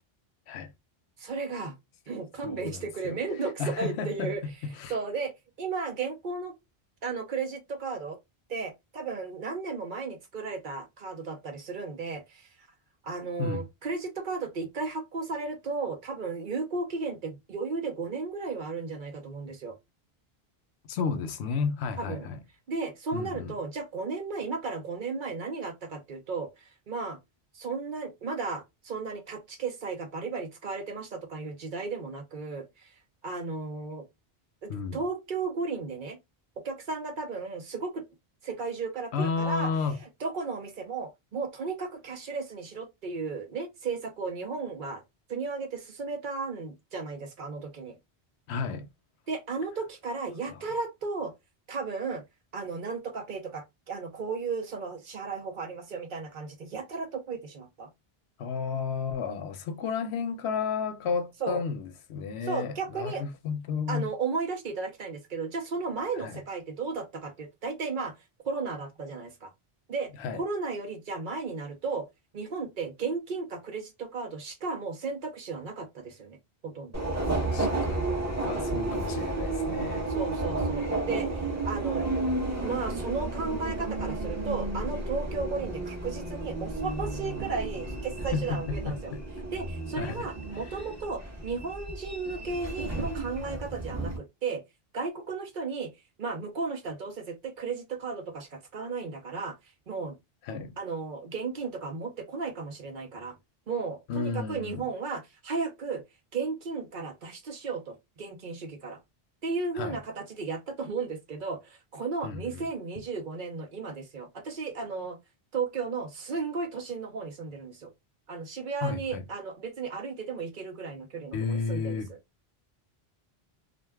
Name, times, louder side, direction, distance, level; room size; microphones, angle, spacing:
voice 1, 1.2-1.8 2.1-4.4 4.9-5.3 5.6-6.5 7.0-8.2 8.5-12.5 13.0-19.7 22.0-22.3 22.7-27.2 27.5-32.9 33.2-34.1 34.6-36.2 36.6-38.0 38.4-39.7 40.2-45.0 45.3-48.0 49.3-51.3 51.7-52.2 52.5-57.9 61.4-61.6 62.4-63.2 63.9-68.1 68.4-69.5 69.9-72.1 72.3-76.4 76.6-77.1 80.1-82.1 82.6-89.1 89.5-94.6 94.9-95.9 96.2-99.6 99.9-100.2 100.8-103.4 103.7-106.0 106.3-109.0 109.4-115.2 115.5-117.9 118.3-122.0, right 4 dB, 55° right, 0.8 m, -34 dB
voice 2, 2.4-3.2 3.6-4.9 13.4-13.6 20.9-22.4 23.1-23.6 34.7-35.0 39.1-40.0 48.5-48.9 50.5-50.6 58.4-64.1 66.1-66.4 70.2-70.4 77.3-80.1 88.3-89.2 90.0-90.3 90.5-90.6 100.5-100.8 104.1-104.8 109.8-110.0 112.2-112.6 118.8-119.2 121.3-122.1, left 5 dB, 90° left, 0.9 m, -32 dB
Subway metro underground, 76.9-94.2, right 2 dB, 15° right, 0.9 m, -32 dB
2.5 x 2.2 x 3.3 m
omnidirectional pair, 1.1 m